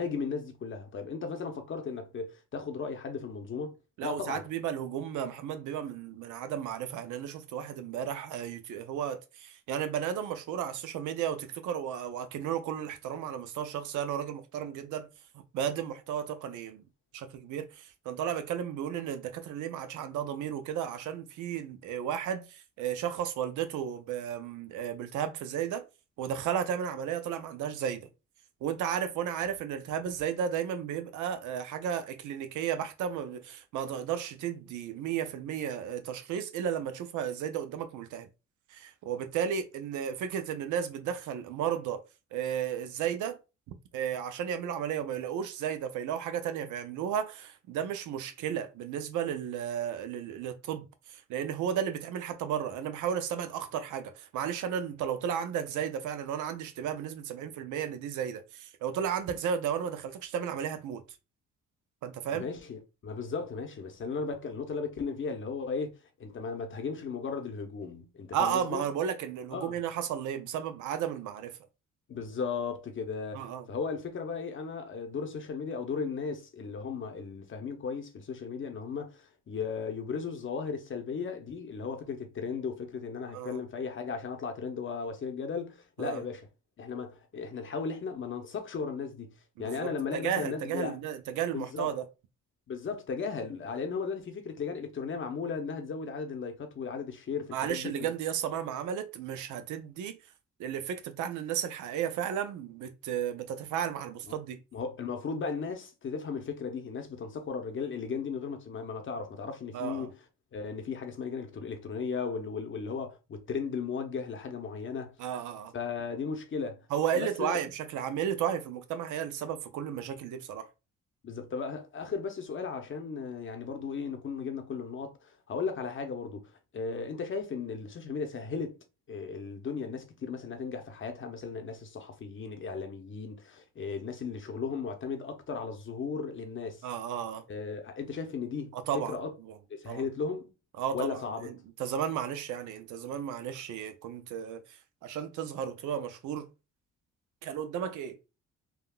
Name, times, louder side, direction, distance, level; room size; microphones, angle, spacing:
voice 1, 0.0-4.4 62.3-68.8 69.5-69.7 72.1-86.5 86.8-91.0 91.5-91.9 92.7-98.1 104.3-104.4 104.7-110.2 110.5-115.2 115.7-116.9 117.1-117.6 121.2-128.8 129.1-136.9 137.5-139.3 139.7-140.5 140.9-141.5, left 5 dB, 40° left, 0.7 m, -36 dB
voice 2, 4.0-15.1 15.5-16.8 17.1-25.8 26.2-28.1 28.6-38.3 38.7-42.0 42.3-43.4 43.9-61.0 62.0-62.5 68.3-71.6 73.3-73.7 83.3-83.6 86.0-86.2 89.6-92.1 97.5-100.2 100.6-104.6 109.7-110.1 115.2-115.7 116.9-120.7 136.8-137.4 138.7-139.2 139.4-139.5 139.9-140.0 140.8-141.5 141.8-144.6 145.0-146.5 147.4-148.2, right 9 dB, 80° right, 0.6 m, -34 dB
3.5 x 2.3 x 2.3 m
cardioid pair, 90°, 30 cm